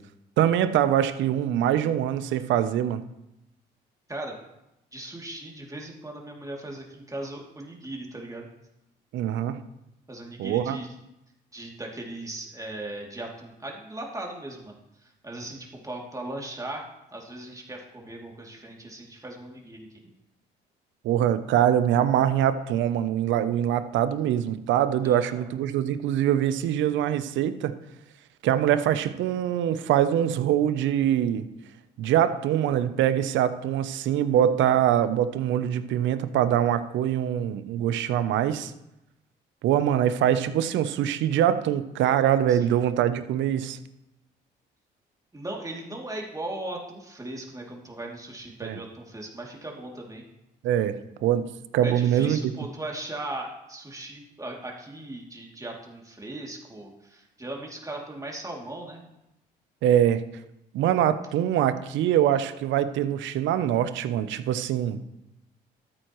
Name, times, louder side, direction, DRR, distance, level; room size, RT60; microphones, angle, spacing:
voice 1, 0.4-3.0 9.1-9.6 10.4-10.8 21.0-27.7 28.4-31.4 32.0-38.7 39.6-43.8 48.6-48.8 50.6-51.0 51.2-51.4 51.7-52.5 59.8-60.2 60.7-65.0, right 10 dB, 75° right, 13 dB, 0.7 m, -23 dB
voice 2, 4.9-8.5 10.1-10.9 11.5-16.8 17.1-19.9 25.0-25.6 42.5-42.8 45.3-50.2 51.8-59.0, right 1 dB, 15° right, -1 dB, 2.7 m, -38 dB
13.0 x 8.9 x 3.1 m, 0.89 s
supercardioid pair, 65°, 19 cm